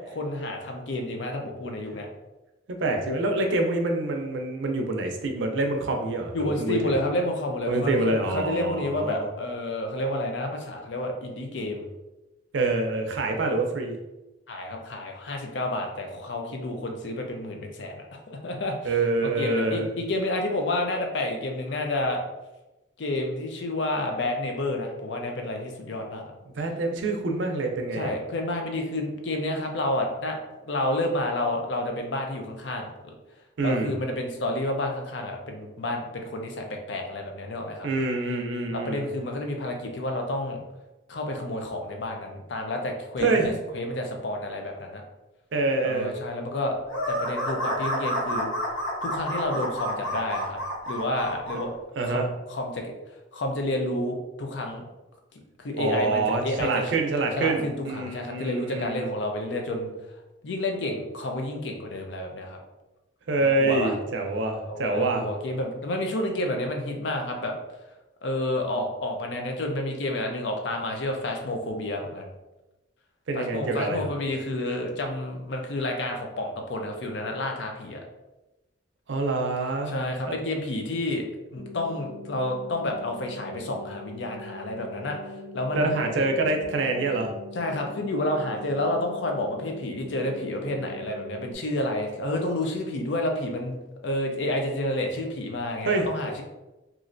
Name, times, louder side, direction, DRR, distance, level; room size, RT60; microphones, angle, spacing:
voice 1, 0.1-2.1 6.3-11.9 14.5-18.9 19.2-22.2 23.0-26.3 27.9-33.1 33.6-37.9 38.7-40.6 41.1-45.0 45.8-46.7 47.1-48.5 49.0-50.6 50.9-51.7 52.1-52.8 53.3-54.8 55.6-56.9 57.4-59.9 60.4-62.6 63.4-63.9 64.7-67.5 68.2-72.3 73.3-78.0 79.9-85.2 85.5-85.9 87.6-93.8 94.0-96.4, left 1 dB, 65° left, 3 dB, 0.5 m, -30 dB
voice 2, 2.7-7.0 7.7-9.2 12.5-14.0 18.8-19.9 26.5-28.2 33.6-33.9 37.8-39.1 43.2-43.6 45.5-46.1 52.0-52.3 55.8-59.1 63.3-65.3 73.3-74.1 79.1-79.9 80.3-80.4 85.7-87.3 95.8-96.1, right 2 dB, 70° right, 3 dB, 0.5 m, -26 dB
sound 1, 46.9-51.6, equal, 85° left, 1.3 m, -29 dB
sound 2, 81.6-91.6, left 2 dB, 50° left, 1.2 m, -42 dB
3.1 x 2.4 x 2.5 m, 1.0 s
head